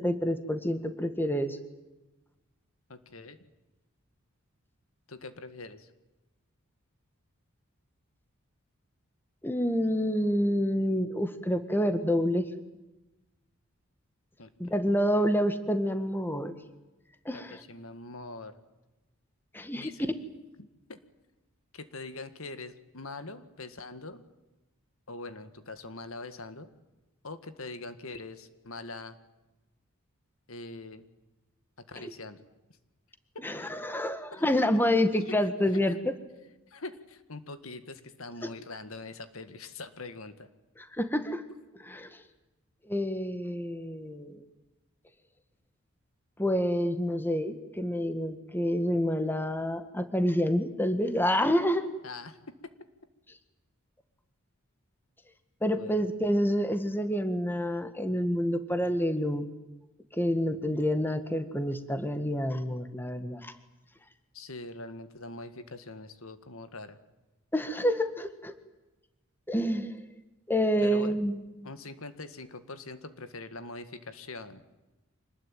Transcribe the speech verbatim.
y tres por ciento prefiere eso. Ok. ¿Tú qué prefieres? Mm, uf, creo que ver doble. Ok. Verlo doble a usted, mi amor. Claro que sí, mi amor. Dice, que te digan que eres malo besando, o bueno, en tu caso mala besando, o que te digan que eres mala eh, acariciando. La modificaste, ¿cierto? Un poquito, es que está muy random esa, peli- esa pregunta. Eh, pues no sé, que me digan que soy mala acariciando, tal vez. Ah, Ah, pero pues bueno, que eso, eso sería una, en un mundo paralelo que no tendría nada que ver con esta realidad, amor, la verdad. sí, realmente esa modificación estuvo como rara. Pero bueno, Eh, un cincuenta y cinco por ciento prefiere la modificación.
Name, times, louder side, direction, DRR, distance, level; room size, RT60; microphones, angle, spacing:
voice 1, 0.0-1.6 9.4-12.4 14.6-16.5 17.2-17.6 19.5-20.1 32.0-32.1 33.4-35.9 40.8-41.4 41.8-42.1 42.9-44.4 46.4-51.8 55.6-59.5 60.1-63.5 67.5-68.5 69.5-70.0 70.5-71.7, equal, 10° left, 9 dB, 1.6 m, -28 dB
voice 2, 2.9-3.4 5.1-5.9 14.4-14.7 17.3-18.6 19.7-20.1 20.6-21.0 21.7-24.2 25.1-26.7 27.2-29.2 30.5-31.1 31.8-32.5 33.3-33.4 34.3-34.4 35.9-36.0 36.7-40.5 52.0-52.7 55.6-56.1 64.3-67.0 70.8-71.2 71.6-74.6, left 3 dB, 70° left, 10 dB, 1.9 m, -43 dB
26.0 x 20.0 x 9.2 m, 1.1 s
head